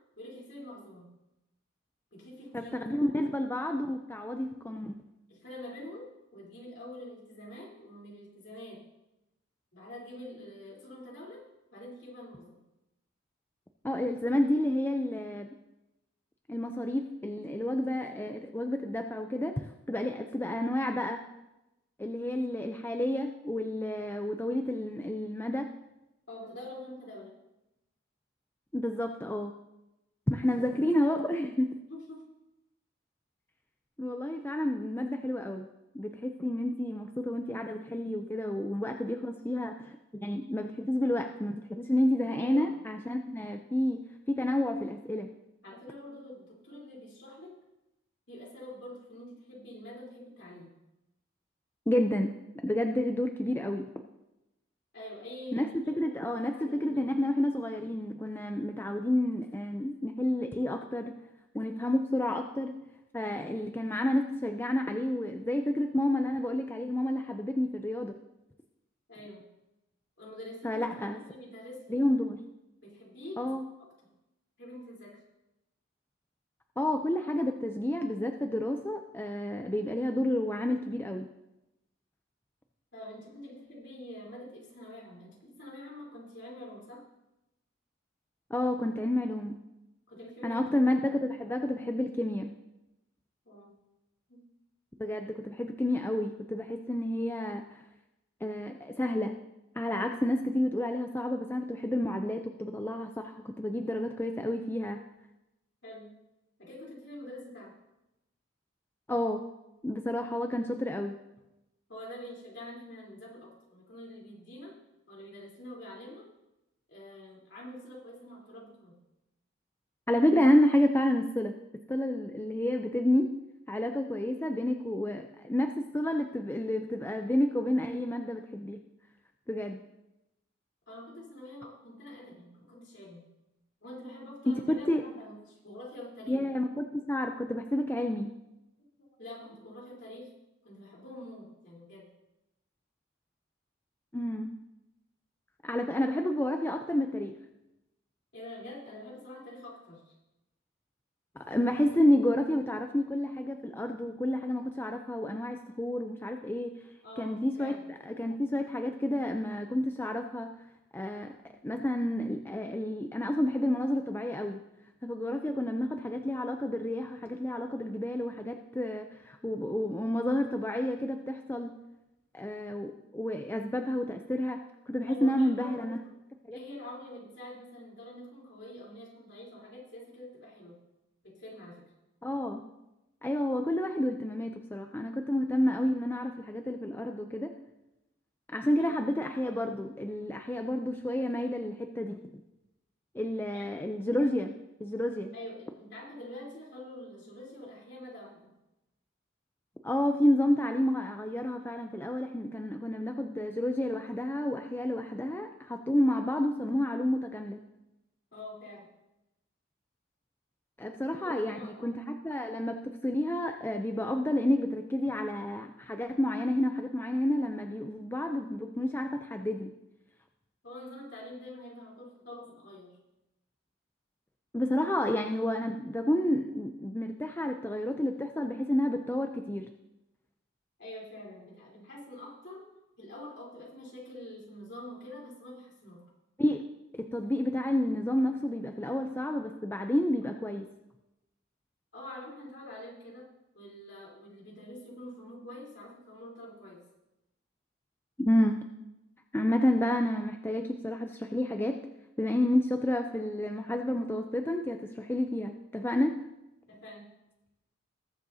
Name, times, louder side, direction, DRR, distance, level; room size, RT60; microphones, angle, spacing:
voice 1, 0.2-1.1 2.1-2.7 3.2-3.4 5.3-8.8 9.7-11.4 11.7-12.6 26.3-27.3 31.9-32.2 42.4-42.8 45.6-47.5 48.3-50.7 54.9-57.1 69.1-69.5 70.2-72.0 72.8-73.5 74.6-75.2 82.9-87.0 90.1-90.6 93.5-93.7 94.3-94.5 105.8-106.1 106.6-107.7 111.9-114.7 115.1-116.2 116.9-118.9 130.9-133.2 133.8-136.4 139.2-140.3 140.6-142.1 148.3-150.1 157.0-157.9 175.1-176.1 176.5-180.8 181.2-181.8 188.8-188.9 193.5-193.6 195.3-198.5 208.3-208.9 210.9-211.9 220.6-223.0 230.8-232.6 233.0-236.0 241.9-243.3 243.5-246.8 256.7-257.1, left 1 dB, 60° left, -4 dB, 3.7 m, -46 dB
voice 2, 2.5-5.0 13.8-15.5 16.5-19.5 19.9-21.2 22.0-25.7 28.7-29.5 30.3-31.7 34.0-35.7 35.9-44.0 44.3-45.3 51.9-52.3 52.6-53.9 55.5-61.1 61.5-62.7 63.1-68.1 70.6-71.2 71.9-72.4 73.4-73.6 76.8-81.3 88.5-89.6 90.4-92.5 95.0-97.8 98.4-99.3 99.8-105.0 109.1-109.4 109.8-111.2 120.1-121.5 121.9-123.3 123.7-128.8 129.5-129.8 134.5-135.0 136.3-138.3 144.1-144.5 145.6-147.3 151.4-156.7 157.2-157.7 158.1-160.5 160.9-161.3 161.6-164.6 165.0-171.7 172.3-174.6 174.9-176.0 176.5-176.6 182.2-182.6 183.2-187.5 188.5-192.2 193.1-194.5 194.8-195.3 199.8-207.6 210.8-212.8 213.0-219.7 224.5-229.6 236.4-236.6 236.9-240.7 248.3-248.6 249.3-251.8 252.2-256.1, left 1 dB, 10° left, 4 dB, 0.5 m, -30 dB
20.0 x 7.4 x 2.8 m, 0.92 s
head